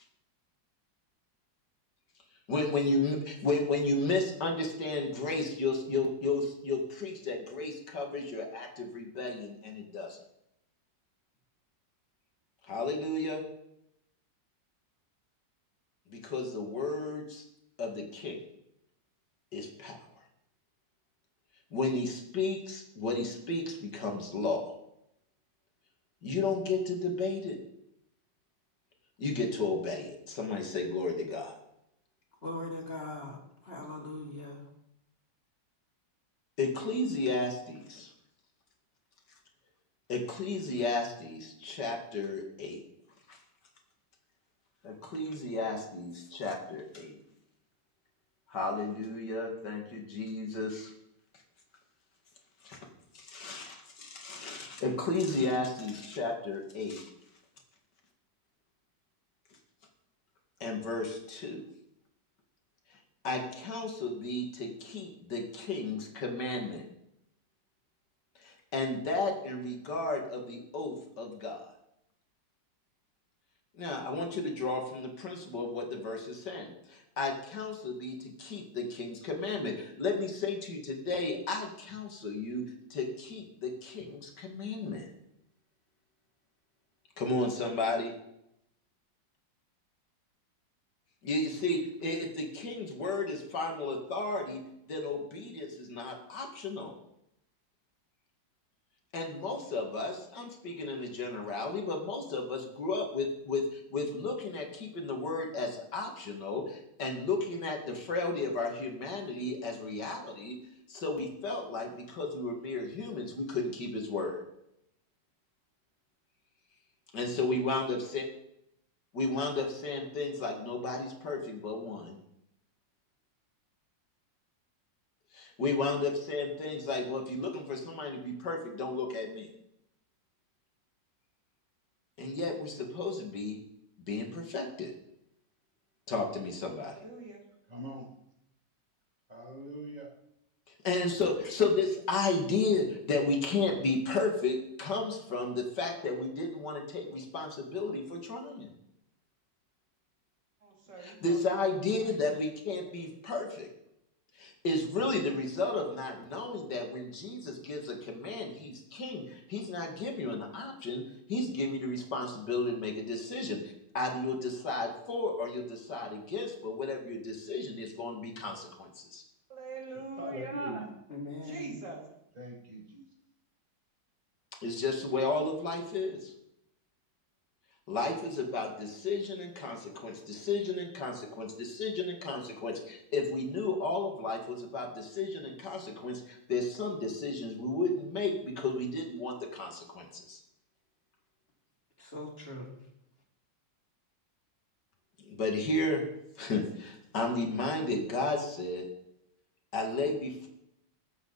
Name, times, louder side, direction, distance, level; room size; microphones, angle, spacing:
voice 1, 2.5-10.2 12.6-13.4 16.1-17.4 17.8-18.4 19.5-20.0 21.7-24.6 26.2-27.6 29.2-31.6 36.6-38.1 40.1-42.8 43.3-43.4 44.8-47.2 48.5-50.9 52.6-52.8 53.1-57.1 60.6-61.6 63.2-66.8 68.4-71.6 73.8-82.6 82.9-85.1 87.2-88.1 91.2-94.6 94.9-97.0 99.1-110.6 110.9-114.4 117.1-118.2 119.1-122.2 125.3-129.5 132.2-133.6 134.1-134.9 136.1-136.9 140.8-148.7 151.0-153.7 154.3-161.0 161.3-169.2 174.6-176.3 177.9-190.4 195.3-196.0 196.4-198.9 199.7-200.5, left 3 dB, 65° left, 2.7 m, -33 dB
voice 2, 32.4-33.4 33.7-34.7 171.1-171.7 192.0-192.8, left 2 dB, 30° left, 2.9 m, -40 dB
voice 3, 136.9-137.4 150.6-151.7 152.0-152.2 169.5-170.9 171.4-172.0, right 3 dB, 65° right, 3.5 m, -42 dB
voice 4, 137.7-138.0 139.3-140.1 170.2-170.9 172.3-173.0, equal, 20° right, 2.9 m, -41 dB
21.0 x 8.2 x 4.1 m
omnidirectional pair, 2.0 m